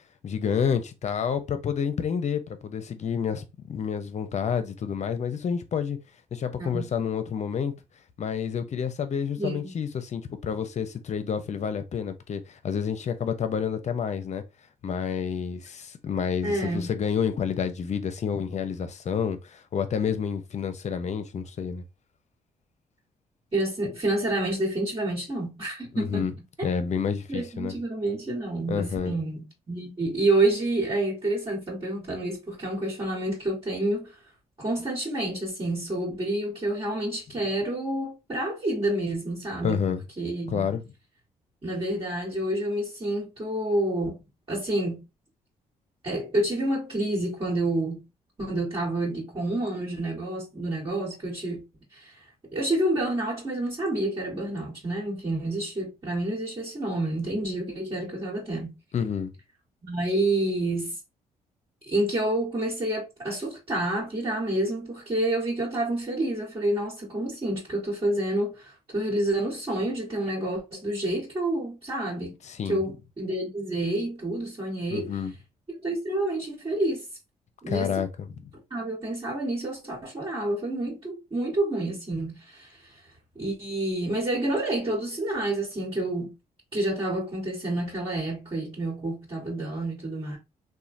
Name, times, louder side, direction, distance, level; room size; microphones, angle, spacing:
voice 1, 0.2-6.0 6.3-7.7 8.2-14.4 14.8-21.8 25.9-26.3 26.6-27.7 28.7-29.1 39.6-40.0 40.5-40.8 58.9-59.3 72.5-72.8 74.9-75.3 77.7-78.3, left 7 dB, 50° left, 0.6 m, -29 dB
voice 2, 9.4-9.7 16.4-16.9 23.5-26.3 26.6-26.7 27.3-34.2 34.6-40.7 41.6-44.2 44.5-45.1 46.0-48.0 48.4-51.6 51.9-52.2 52.5-58.7 59.8-60.9 61.8-72.3 72.6-75.2 75.8-77.1 77.6-77.9 78.7-83.0 83.3-86.3 86.7-90.4, right 1 dB, 35° right, 1.4 m, -28 dB
3.0 x 2.2 x 2.5 m
supercardioid pair, 60°, 15 cm